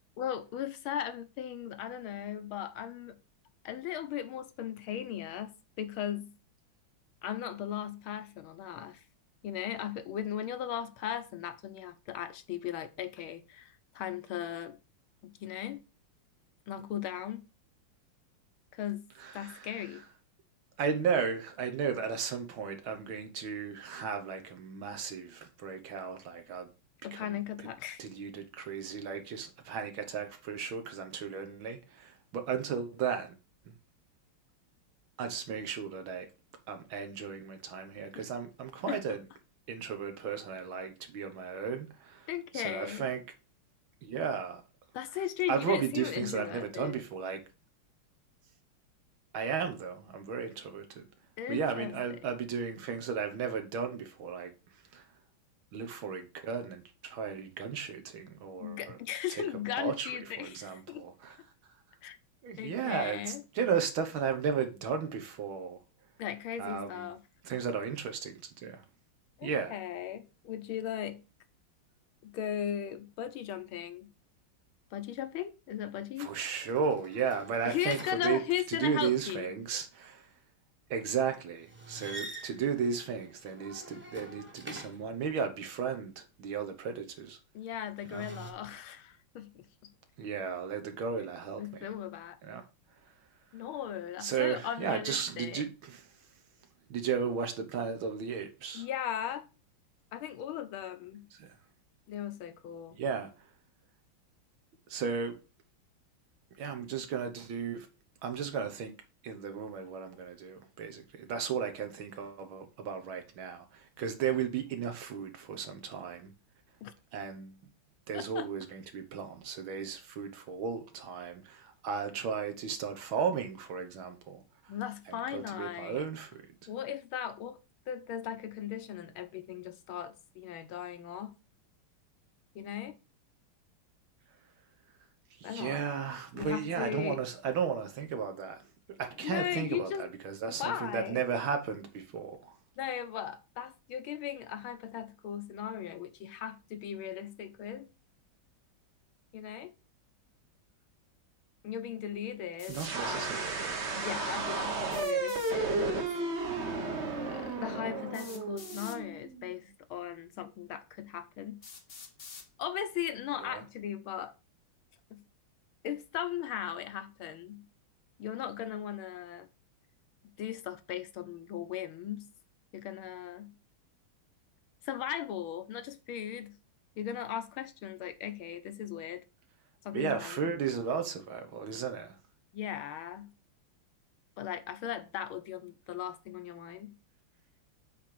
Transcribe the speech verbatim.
Well, with certain things, I don't know, but I'm a little bit more spontaneous because I'm not the last person on earth. You know, I, think when when you're the last person, that's when you have to actually be like, okay, time to, you know, knuckle down because that's scary. I know, I know that at some point I'm going to have like a massive breakout, like I'll A become panic a bit attack. deluded, crazy, like just a panic attack for sure because I'm too lonely. But until then, I just make sure that I I'm enjoying my time here because I'm I'm quite an introvert person. I like to be on my own, so I Okay. think yeah, That's so I'd strange. You don't probably do seem things that I've never done introverted. before, like I am though. I'm very introverted. But yeah, I mean, I, I'll Interesting. be doing things that I've never done before, like look for a gun and try gun shooting or take Gu- up Gun archery, for shooting. example. Yeah, it's, Okay. you know, stuff that I've never done before. Like crazy Um, stuff. things that are interesting to do. Yeah. Okay. Would you like go bungee jumping? Bungee jumping? Is that For bungee? sure, yeah. But I Who's think for gonna the who's to gonna do help these you? things, exactly. So to do these things, there needs to there needs to be someone. Maybe I'll befriend the other predators. Yeah, the You know? gorilla. Yeah, I'll let the gorilla The help me. silverback. You know? No, that's so So yeah, just did unrealistic. you did you ever watch the Planet of the Apes? Yeah, I think all of them. So, They were so cool. yeah. So yeah, I'm just gonna do. I'm just gonna think in the moment what I'm gonna do. Basically, that's all I can think of about right now. Because there will be enough food for some time, and there's always going to be plants. So there's food for all time. I'll try to start farming, for example, That's and cultivate my own finite. food. What if that, what if there's like a condition and everything just starts, you know, dying off, you know? Then what? Yeah, You but have yeah, I don't want to. to. I don't want to think about that. I No, can't think you about just, that because that's something that why? never happened before. No, but that's, you're giving a hypothetical scenario which you have to be realistic with, you know? And you're being deluded. Not necessarily. Yeah, you have to be realistic because uh, the hypothetical scenario is based on something that could happen. Obviously, not Yeah. actually, but if somehow it happens, you're not gonna wanna do stuff based on your whims. You're gonna survival, not just food. You're gonna ask questions like, okay, this is weird. But Something's yeah, wrong. food is about survival, isn't it? Yeah. But like I feel like that would be on the last thing on your mind.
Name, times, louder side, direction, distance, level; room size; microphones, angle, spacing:
voice 1, 0.2-3.2 3.6-6.4 7.2-9.0 9.4-14.8 15.2-15.8 16.7-17.5 18.7-20.1 27.0-28.0 38.9-39.2 42.3-43.1 44.9-46.9 51.4-52.0 58.6-61.0 62.0-62.2 62.6-63.4 66.2-67.2 69.4-71.2 72.2-74.1 74.9-76.3 77.6-79.5 87.5-89.9 91.6-92.4 93.5-95.6 98.7-99.5 100.1-101.3 102.1-103.0 116.8-116.9 118.1-118.5 124.7-126.0 126.7-127.6 127.9-131.4 132.5-133.0 135.4-135.8 136.3-137.2 139.2-140.0 140.6-141.2 142.8-147.9 149.3-149.7 151.6-153.5 153.9-156.1 157.3-161.6 162.6-164.3 165.1-165.2 165.8-167.7 168.2-169.5 170.2-172.3 172.7-173.6 174.8-176.6 177.0-179.2 179.8-180.5 182.5-183.3 184.4-187.0, left 10 dB, 85° left, 1.6 m, -38 dB
voice 2, 19.2-20.0 20.8-26.7 27.1-27.3 28.0-33.4 33.7-33.8 35.2-36.3 36.7-39.2 39.7-42.3 42.5-43.2 44.0-44.6 45.5-47.4 49.3-51.1 51.5-54.5 54.9-55.0 55.7-59.0 59.3-59.4 59.8-61.4 62.4-65.8 66.6-67.1 67.4-68.8 69.4-69.8 76.2-78.4 78.7-80.3 80.9-87.4 88.1-88.3 90.2-91.9 92.4-92.6 94.2-96.1 96.9-98.9 101.3-101.6 102.9-103.3 104.9-105.4 106.6-107.9 108.2-108.9 109.2-116.3 117.1-117.6 118.1-124.7 125.1-126.4 135.4-142.5 152.7-153.8 163.4-163.6 179.9-182.2, right 6 dB, 75° right, 2.0 m, -35 dB
sound 1, 76.5-78.8 81.6-85.2 87.9-88.5, right 2 dB, 5° right, 1.1 m, -47 dB
sound 2, 152.6-152.9 154.8-155.6 157.0-157.1 158.1-159.0 160.0-160.1 160.8-160.9 161.6-162.5, left 5 dB, 50° left, 0.7 m, -48 dB
sound 3, 152.7-159.5, right 3 dB, 40° right, 1.2 m, -33 dB
8.0 x 3.5 x 6.0 m
omnidirectional pair, 2.3 m